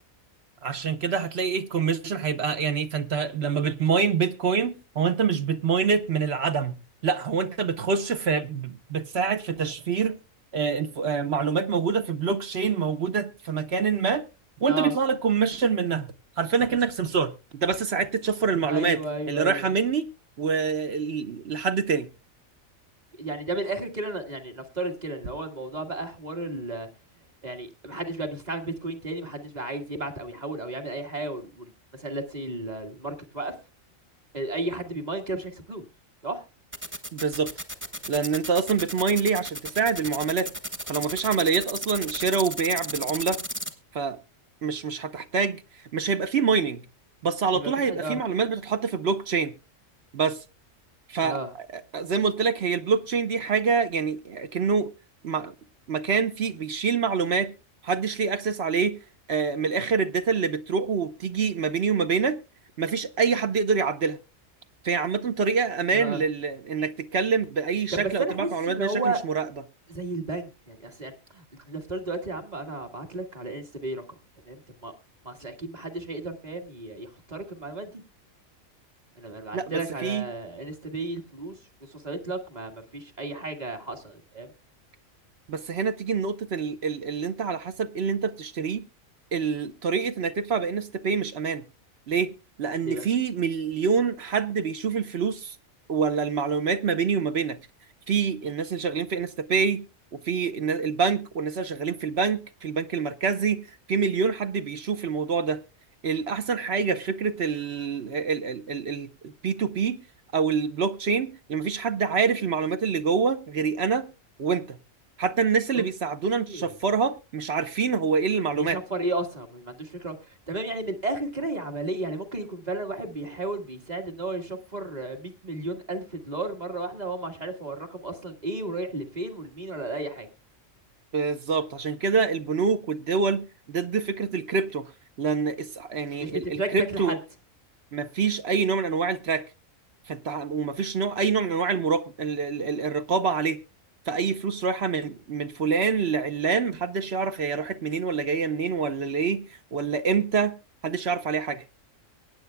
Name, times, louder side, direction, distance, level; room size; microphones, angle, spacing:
voice 1, 0.6-6.8 7.0-10.2 10.5-14.3 14.6-19.0 19.3-20.1 20.4-22.1 37.1-37.5 38.1-40.5 40.9-43.4 43.9-44.2 44.6-45.6 45.9-46.8 47.2-49.5 50.1-50.4 51.1-54.9 55.2-55.5 55.9-57.5 57.8-59.0 59.3-62.4 62.8-64.2 64.8-69.5 79.5-80.3 85.5-88.8 89.3-91.6 92.1-92.3 92.6-95.6 95.9-97.6 98.1-99.8 100.1-103.6 103.9-105.6 106.0-110.0 110.3-114.1 114.4-114.8 115.2-118.8 131.1-134.9 135.2-137.2 137.9-139.4 140.1-143.6 144.1-150.6 150.8-151.6, right 5 dB, 55° right, 1.0 m, -26 dB
voice 2, 18.7-19.7 23.2-26.9 27.4-31.7 32.0-33.6 34.3-35.8 36.2-36.4 47.5-48.2 51.2-51.5 65.9-66.2 67.9-69.2 69.9-74.0 74.5-74.9 75.2-78.0 79.2-81.6 81.8-84.5 92.8-93.1 115.7-115.8 116.5-116.7 118.6-130.3 136.2-137.1, right 2 dB, 30° right, 1.7 m, -33 dB
sound 1, 36.7-43.7, right 1 dB, 10° right, 1.2 m, -33 dB
23.5 x 9.5 x 2.2 m
omnidirectional pair, 1.4 m